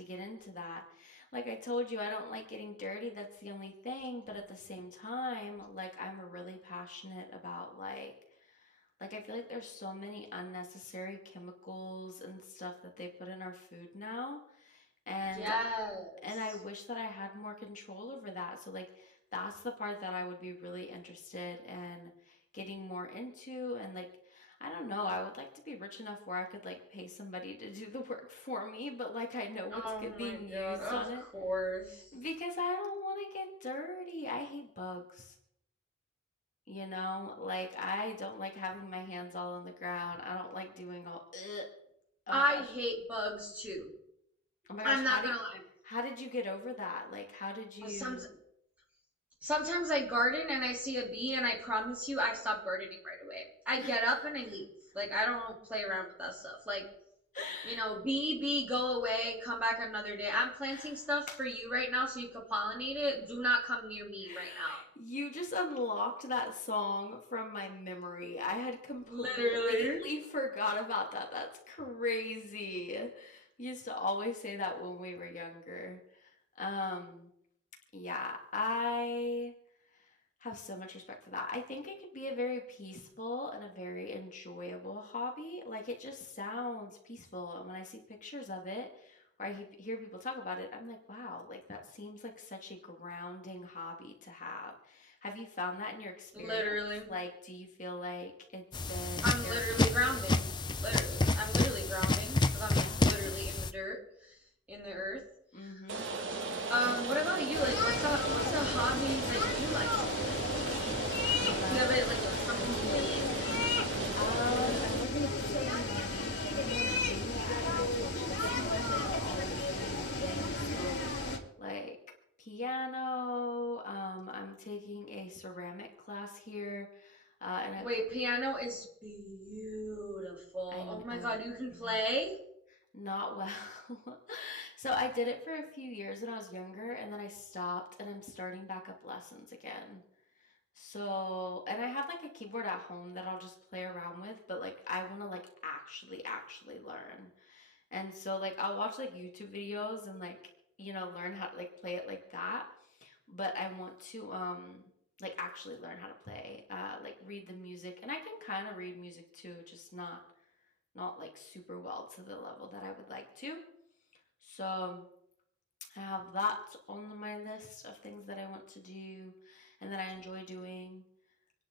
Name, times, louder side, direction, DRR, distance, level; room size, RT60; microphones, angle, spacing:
voice 1, 0.0-8.1 8.5-8.7 9.0-15.6 16.2-31.2 32.1-35.3 36.7-41.7 42.3-42.6 44.7-45.3 45.8-48.2 53.8-54.0 57.3-57.8 60.7-61.0 61.3-61.4 64.2-76.3 76.6-77.3 77.9-79.5 80.4-96.8 97.1-99.6 99.8-100.0 102.7-103.0 105.5-106.0 111.4-111.9 114.1-122.0 122.4-127.9 130.7-131.4 131.8-132.0 132.9-140.0 140.8-150.4 150.8-152.6 153.0-154.8 155.2-160.2 160.9-163.6 164.4-165.1 165.9-171.0, left 2 dB, 40° left, 1 dB, 2.3 m, -40 dB
voice 2, 15.3-16.2 29.7-31.0 31.3-32.1 42.3-43.9 44.8-45.5 47.8-48.3 49.4-54.6 54.9-56.8 57.6-64.8 69.0-70.0 96.4-97.1 99.2-100.5 100.8-104.3 104.7-105.2 105.6-105.8 106.7-110.4 111.7-113.4 127.8-132.4, equal, 10° right, -2 dB, 3.5 m, -34 dB
sound 1, 98.7-103.7, left 2 dB, 25° left, 0.6 m, -30 dB
Rain, 105.9-115.0, right 3 dB, 80° right, 2.0 m, -36 dB
sound 2, 107.5-121.4, left 3 dB, 60° left, 3.4 m, -34 dB
27.0 x 10.5 x 3.9 m, 0.73 s
head